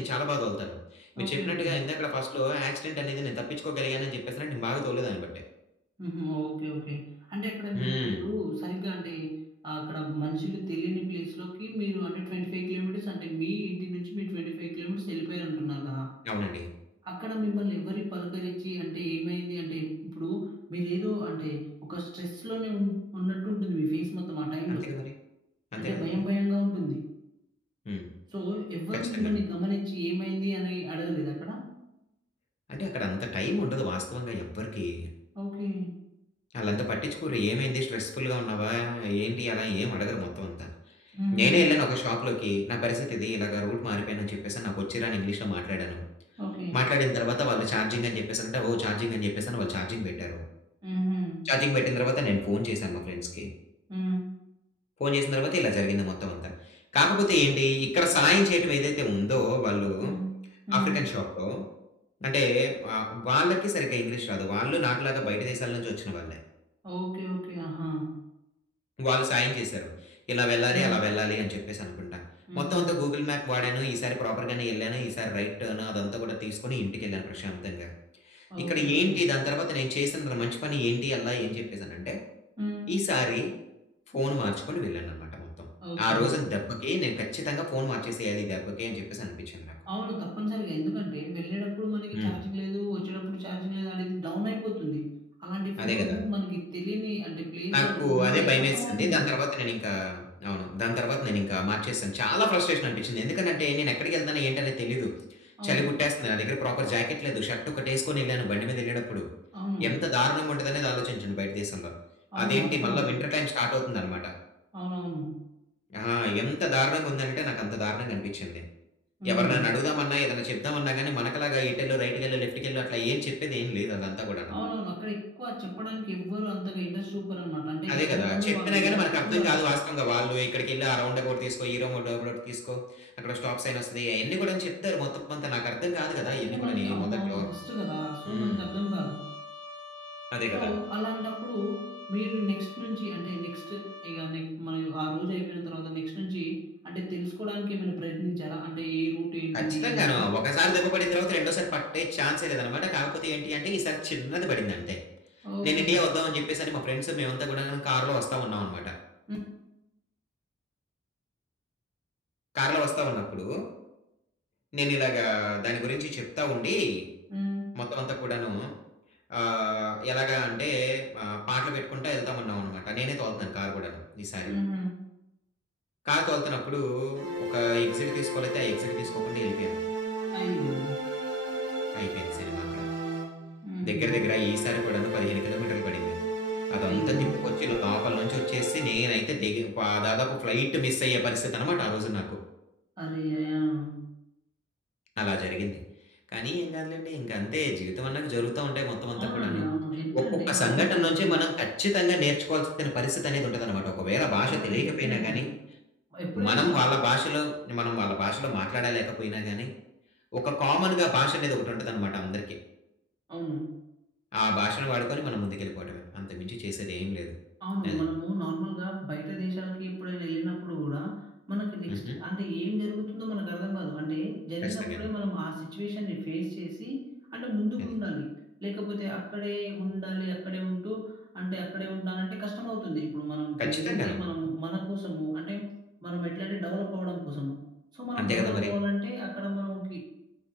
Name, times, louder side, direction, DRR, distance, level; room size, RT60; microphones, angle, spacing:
voice 1, 0.0-5.3 7.7-8.2 16.2-16.7 24.7-25.0 25.7-26.0 27.9-28.1 28.9-29.3 32.7-35.1 36.5-40.7 41.3-46.0 46.7-50.4 51.5-53.5 55.0-60.2 60.7-61.6 62.2-66.4 69.0-72.2 72.5-77.9 78.3-82.2 82.9-83.5 84.1-85.7 86.0-89.7 92.1-92.4 95.8-96.2 97.7-105.1 105.4-109.3 109.8-111.9 112.4-114.3 115.9-118.6 119.2-124.5 127.9-137.5 138.3-138.6 140.3-140.7 149.5-155.0 155.6-158.9 162.5-163.6 164.7-167.1 167.8-168.7 169.3-174.5 176.1-179.8 181.9-182.9 183.8-186.1 186.7-187.2 187.4-192.4 195.2-195.8 196.3-199.7 200.1-205.5 206.4-209.7 210.3-212.6 214.3-217.3 217.8-218.0 221.9-222.2 224.6-225.0 233.6-234.2 238.2-238.7, left 2 dB, 35° left, 2 dB, 0.3 m, -29 dB
voice 2, 1.2-1.9 6.0-9.4 9.6-16.1 17.0-24.9 25.8-27.1 28.3-31.6 35.3-35.9 41.1-41.6 46.4-46.8 50.8-51.5 53.9-54.3 60.0-60.3 60.7-61.0 66.8-68.2 70.7-71.0 72.5-73.0 78.5-79.2 82.6-83.0 85.8-86.5 89.9-95.1 95.4-99.3 105.6-105.9 109.5-110.1 112.3-113.2 114.7-115.4 119.2-119.7 124.5-129.6 136.5-139.3 140.5-146.6 146.8-150.2 155.4-156.0 159.3-159.4 167.3-167.7 174.5-175.0 180.3-181.1 183.6-184.3 186.8-187.5 193.0-194.1 199.2-201.3 204.4-205.6 206.1-206.8 213.3-213.8 217.6-227.0 227.3-228.3 228.6-235.7 236.0-237.7 237.9-240.0, equal, 25° right, -2 dB, 0.5 m, -33 dB
Trumpet, 137.4-144.3, left 3 dB, 85° left, 0.8 m, -44 dB
sound 1, 177.2-183.6 184.0-189.0, right 2 dB, 75° right, 0.5 m, -33 dB
2.5 x 2.4 x 2.5 m, 0.87 s
head